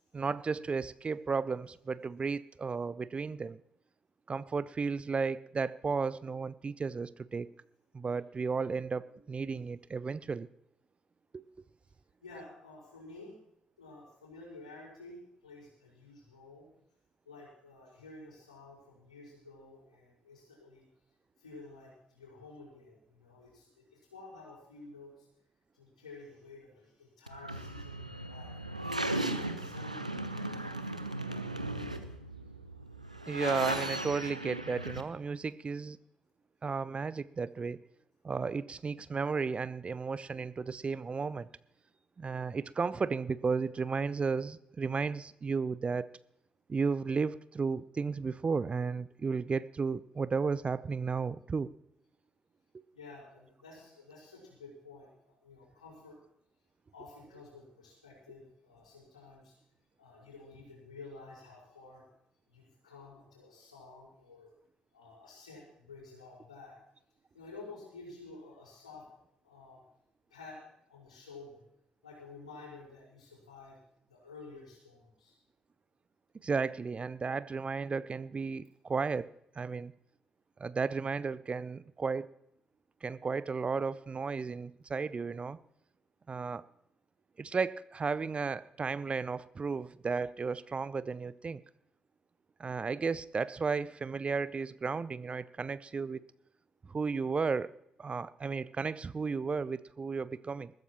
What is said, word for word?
not just to escape problems, but to breathe uh, between them. Comfort feels like that pause no one teaches us to take, but we all end up needing it eventually. Yeah, uh, for me, uh, familiarity plays a huge role. Like uh, hearing a song from years ago and instantly feeling like you're home again. You know, it's it's wild how a few notes can carry the weight of the entire season of your life. It's like suddenly everything feels grounded. Yeah, I mean, I totally get that. You know, music is uh, magic that way. Uh, it sneaks memory and emotion into the same moment. Uh, it's comforting because it reminds us, reminds you that you've lived through things before and you'll get through whatever's happening now too. Yeah, th- that's that's such a good point. Uh, you know, comfort often comes with perspective. Uh, sometimes uh, you don't even realize how far you've come until a song or uh, a scent brings it all back. You know, it almost gives you a, a soft uh, pat on the shoulder, like a reminder that you survived the earlier storms. Exactly, and that reminder can be quiet. I mean, uh, that reminder can quite can quite a lot of noise inside you. You know, uh, it's like having a timeline of proof that you're stronger than you think. Uh, I guess that's why familiarity is grounding. You know, it connects you with who you were. Uh, I mean, it connects who you were with who you're becoming.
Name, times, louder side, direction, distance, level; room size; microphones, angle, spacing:
voice 1, 0.1-3.6 4.3-7.5 7.9-10.5 11.3-11.4 33.3-36.0 36.6-37.8 38.2-41.5 42.2-46.1 46.7-51.7 76.4-79.3 79.6-79.9 80.6-82.3 83.0-85.6 86.3-86.6 87.4-91.6 92.6-96.2 96.8-97.7 98.0-100.7, right 5 dB, 30° right, 0.5 m, -34 dB
voice 2, 12.2-13.4 13.8-16.7 17.2-20.9 21.4-25.3 25.7-28.5 29.1-31.5 52.9-56.2 56.9-59.5 60.0-62.0 62.5-64.5 64.9-66.7 67.3-69.1 69.4-69.8 70.3-70.6 70.9-71.6 72.0-73.8 74.1-75.4 89.6-89.7, left 3 dB, 80° left, 4.9 m, -51 dB
sound 1, 27.3-35.0, right 2 dB, 90° right, 0.6 m, -37 dB
21.0 x 14.5 x 3.0 m
figure-of-eight pair, 40°, 4 cm